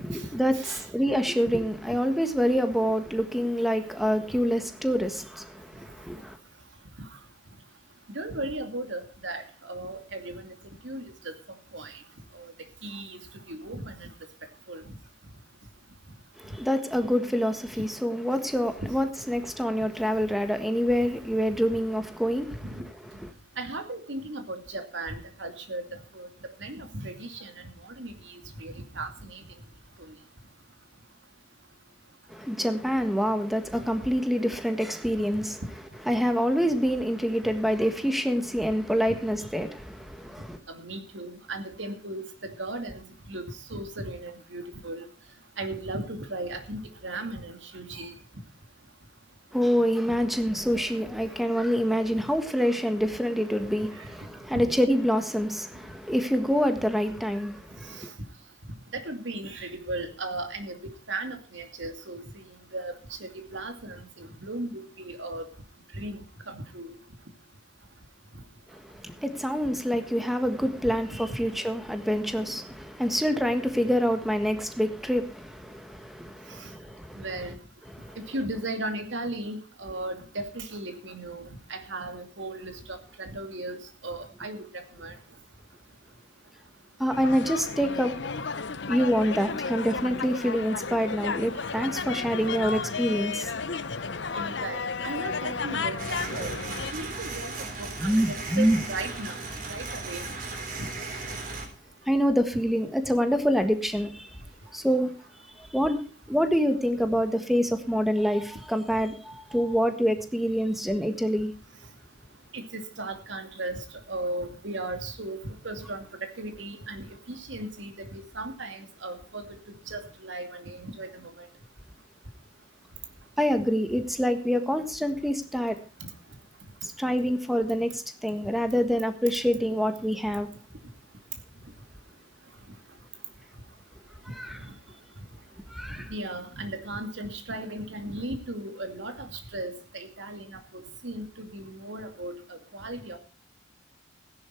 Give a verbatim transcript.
That's reassuring. I always worry about looking like a clueless tourist. Don't worry about uh, that. Uh, everyone is a tourist at some point. Uh, the key is to be open and respectful. That's a good philosophy. So, what's your what's next on your travel radar? Anywhere you were dreaming of going? I have been thinking about Japan, the culture, the food, the blend of tradition and modernity is really fascinating to me. Japan. Wow, that's a completely different experience. I have always been intrigued by the efficiency and politeness there. Uh, me too. And the temples, the gardens, it looks so serene and beautiful. I would love to try authentic ramen and sushi. Oh, imagine sushi. I can only imagine how fresh and different it would be. And the cherry blossoms, if you go at the right time. That would be incredible. Uh, I'm a big fan of nature, so seeing the cherry blossoms in bloom would be a dream come true. It sounds like you have a good plan for future adventures. I'm still trying to figure out my next big trip. Well, if you decide on Italy, uh, definitely let me know. I have a whole list of trattorias uh, I would recommend. Uh, and I just take up you on that. I'm definitely feeling inspired now. Yep, thanks for sharing your experience. Anytime, I was just thinking about uh, visiting Japan just right now, right away. I know the feeling. It's a wonderful addiction. So, what what do you think about the face of modern life compared to what you experienced in Italy? It's a stark contrast. Uh, we are so focused on productivity and efficiency that we sometimes uh, forget to just live and enjoy the moment. I agree. It's like we are constantly start striving for the next thing rather than appreciating what we have. Yeah, and the constant striving can lead to a lot of stress. The Italian approach seemed to be more about a quality of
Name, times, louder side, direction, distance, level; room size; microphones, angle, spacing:
voice 1, 0.0-6.4 16.4-22.9 23.2-23.3 32.3-35.6 36.1-40.6 49.5-58.1 68.7-77.2 77.9-78.2 87.0-88.2 88.9-93.5 98.0-98.8 102.0-104.3 104.7-105.1 105.6-106.0 106.3-111.5 123.4-125.8 126.8-130.5 134.3-134.6 135.7-136.0, equal, ahead, 1.5 m, -26 dB
voice 2, 0.5-0.8 8.1-10.5 10.8-11.3 11.7-12.0 12.3-12.5 12.8-13.2 13.5-14.1 14.7-14.8 22.6-22.8 23.6-25.8 26.1-26.3 26.6-29.4 30.1-30.2 40.7-43.0 43.3-45.1 45.6-48.1 53.9-54.1 54.5-54.6 57.9-58.1 58.9-60.8 61.1-62.4 62.7-65.4 65.9-67.0 71.1-71.4 76.5-76.7 77.2-77.6 78.3-85.1 94.3-96.6 96.9-97.5 97.8-99.4 99.7-100.3 112.5-115.4 115.6-119.4 119.9-121.5 136.1-143.2, right 2 dB, 80° right, 2.5 m, -36 dB
sound 1, 87.1-96.9, left 5 dB, 75° left, 0.9 m, -33 dB
sound 2, 96.0-101.7, right 3 dB, 50° right, 3.6 m, -36 dB
16.0 x 10.5 x 4.6 m
head